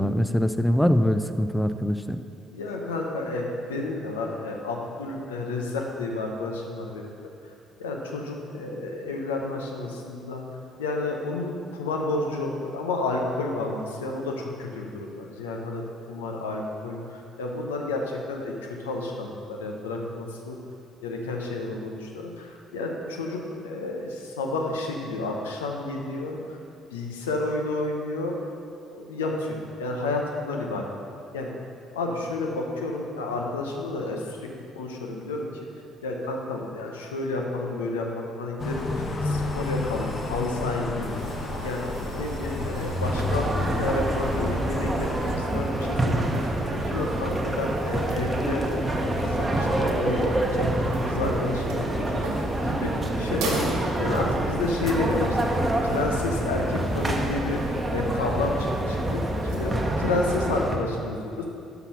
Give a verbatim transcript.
Mesela senin var mı böyle sıkıntılı arkadaşlar? Ya kanka e, benim de var. E, Abdül e, Rezzak diye bir arkadaşım var benim de. Yani çocuk e, evlenme aşamasında. Yani onun kumar borcu ama alkol bağımlısı. Yani o da çok kötü bir durum bence. Yani hani kumar, alkol. Ya bunlar gerçekten e, kötü alışkanlıklar. Yani bırakılması gereken şeyler olduğunu düşünüyorum. Yani çocuk e, sabah işe gidiyor, akşam geliyor, bilgisayar oyunu oynuyor, yatıyor. Yani hayat bundan ibaret. Yani abi şöyle bakıyorum ya, arkadaşımla da ya sürekli konuşuyorum, diyorum ki ya kankam ya şöyle yapalım böyle yapalım, hani gidelim spor yapalım, halı sahaya gidelim, yani ne bileyim başka arkadaşlar denize gidelim, mesela gidiyoruz mesela, eğlenelim, biz de şey prenses erkek, prenses arkadaşlar.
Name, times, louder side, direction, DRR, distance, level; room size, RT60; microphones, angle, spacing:
voice 1, 0.0-2.2, equal, 5° left, 10 dB, 0.4 m, -23 dB
voice 2, 2.5-7.3 7.8-10.4 10.8-15.8 16.1-20.6 21.0-26.6 26.9-28.4 28.9-30.9 31.3-31.5 31.9-34.5 34.7-35.5 36.0-38.9 39.2-41.2 41.6-48.6 49.0-50.7 51.1-52.4 52.7-59.2 59.5-61.5, left 2 dB, 85° left, 1 dB, 0.7 m, -31 dB
sound 1, 38.6-45.4, left 2 dB, 45° left, 0.9 m, -31 dB
sound 2, 41.1-59.8, right 2 dB, 70° right, 1.4 m, -38 dB
sound 3, 43.0-60.8, right 1 dB, 20° right, 1.0 m, -27 dB
5.9 x 5.7 x 5.8 m, 2.5 s
hypercardioid pair, 50°, 0 cm